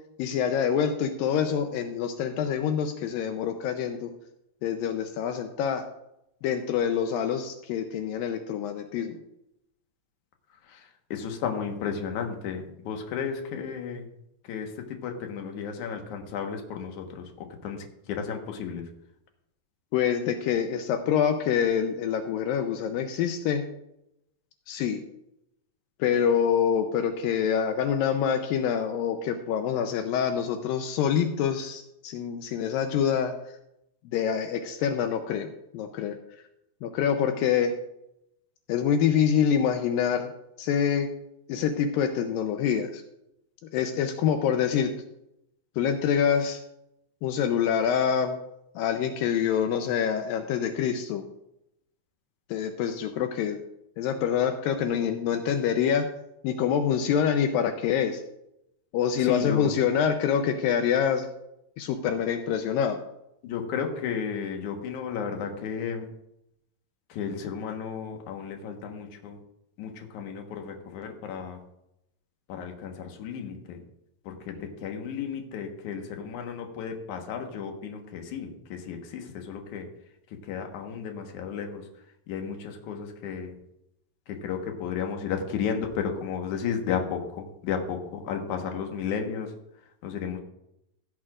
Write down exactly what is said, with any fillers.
y se haya devuelto y todo eso en los treinta segundos que se demoró cayendo desde donde estaba sentada dentro de los halos que tenían electromagnetismo. Eso está muy impresionante. ¿Vos crees que, que este tipo de tecnologías sean alcanzables por nosotros o que tan siquiera sean posibles? Pues de que está probado que el, el agujero de gusano existe, sí, pero, pero que hagan una máquina o que podamos hacerla nosotros solitos, sin, sin esa ayuda de externa, no creo, no creo, no creo porque es muy difícil imaginarse ese tipo de tecnologías. Es, es como por decir, tú le entregas un celular a a alguien que vivió, no sé, antes de Cristo, eh, pues yo creo que esa persona creo que no, no entendería ni cómo funciona ni para qué es. O si sí, lo hace yo, funcionar, creo que quedaría súper mega impresionado. Yo creo que, yo opino la verdad que, que el ser humano aún le falta mucho, mucho camino por recorrer para, para alcanzar su límite. Porque de que hay un límite que el ser humano no puede pasar, yo opino que sí, que sí existe, solo que, que queda aún demasiado lejos y hay muchas cosas que, que creo que podríamos ir adquiriendo, pero como vos decís, de a poco, de a poco, al pasar los milenios, nos iremos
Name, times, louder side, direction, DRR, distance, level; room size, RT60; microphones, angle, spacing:
voice 1, 0.2-4.1 4.6-5.8 6.4-9.2 19.9-23.6 24.7-25.0 26.0-33.3 34.1-35.5 35.7-36.2 36.8-37.7 38.7-40.3 40.6-41.1 41.5-43.0 43.7-44.9 45.8-46.6 47.2-48.4 48.8-51.2 52.5-53.6 54.0-56.1 56.4-58.2 58.9-61.3 61.8-63.0, left 8 dB, 85° left, 6 dB, 2.5 m, -26 dB
voice 2, 11.1-14.0 14.5-14.7 15.0-17.3 17.6-18.8 59.2-59.8 63.4-66.1 67.1-69.4 69.8-71.6 72.5-73.8 74.3-79.9 80.5-81.8 82.3-83.5 84.3-89.5 90.0-90.4, left 7 dB, 65° left, 3 dB, 2.6 m, -33 dB
15.5 x 11.0 x 2.5 m, 0.82 s
omnidirectional pair, 4.0 m